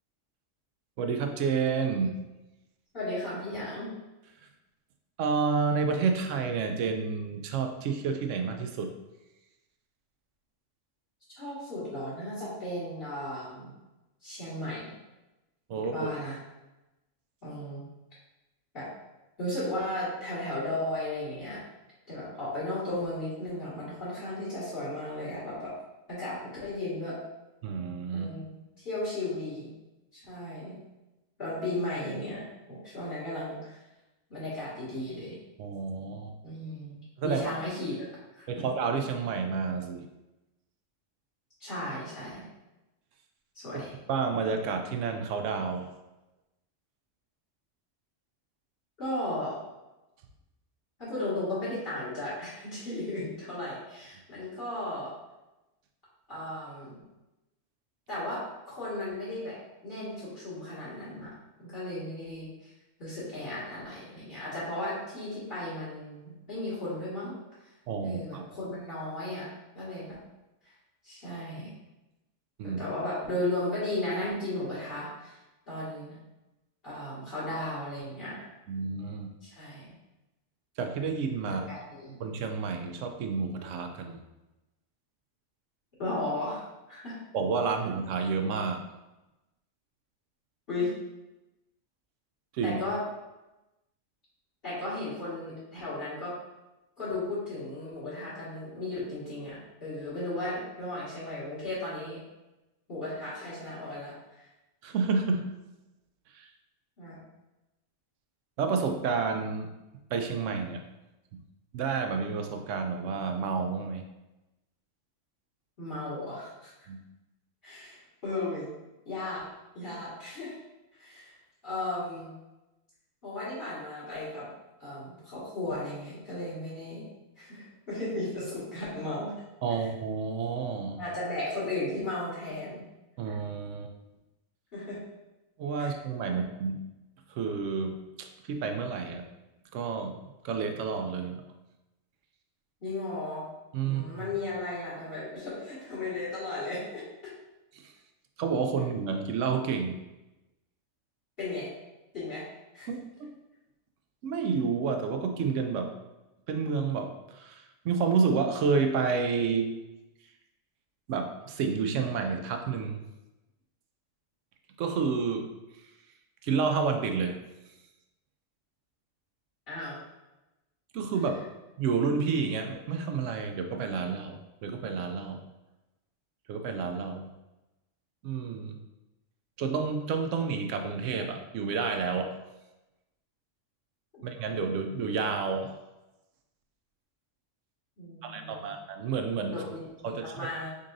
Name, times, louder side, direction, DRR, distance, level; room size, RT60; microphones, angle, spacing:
voice 1, 1.0-2.3 5.2-8.9 15.7-16.1 27.6-28.3 35.6-36.3 37.2-37.5 38.5-40.1 44.1-45.9 67.9-68.5 72.6-72.8 78.7-79.3 80.8-81.6 82.2-84.2 87.3-88.8 92.5-92.8 104.8-105.5 106.3-106.5 108.6-109.7 110.1-110.8 111.7-114.0 116.9-117.0 129.6-131.0 133.2-133.9 135.6-136.9 137.3-139.2 139.7-140.2 140.4-141.4 143.7-144.3 147.7-147.9 148.4-150.0 152.9-153.0 154.2-155.9 156.5-159.7 161.1-163.0 164.8-165.5 166.4-167.4 170.9-171.4 171.8-175.4 176.5-177.3 178.2-178.8 179.6-182.4 184.2-185.7 188.2-189.6 190.0-190.5, right 5 dB, 90° right, 5 dB, 0.9 m, -30 dB
voice 2, 2.9-3.9 11.4-13.7 14.2-14.9 15.9-16.4 17.4-17.8 18.7-18.9 19.4-21.6 22.1-25.7 26.1-27.2 28.1-28.6 28.8-29.7 30.1-30.7 31.4-33.8 34.3-35.4 36.4-37.9 38.4-38.6 41.6-42.4 43.6-43.9 49.0-49.6 51.0-55.1 56.3-57.0 58.1-59.6 59.8-61.3 61.6-62.7 63.0-67.3 68.0-69.5 69.7-70.2 71.0-71.7 72.6-75.4 75.7-76.1 76.8-78.5 79.4-79.9 81.4-82.2 86.0-87.2 90.7-90.9 92.6-93.0 94.6-96.3 97.0-102.2 102.9-104.4 107.0-107.2 115.8-116.7 117.6-118.7 119.1-119.4 119.7-120.6 121.0-121.3 121.6-122.3 123.2-124.5 124.8-127.0 127.4-129.3 131.0-132.8 134.7-135.0 135.8-135.9 136.3-136.4 142.8-143.5 143.8-147.3 151.4-151.7 152.1-152.4 152.7-152.9 169.7-170.0 184.1-184.2 188.0-188.8 189.5-190.7, left 1 dB, 50° left, -10 dB, 2.0 m, -35 dB
5.2 x 3.8 x 2.5 m, 1.0 s
omnidirectional pair, 1.2 m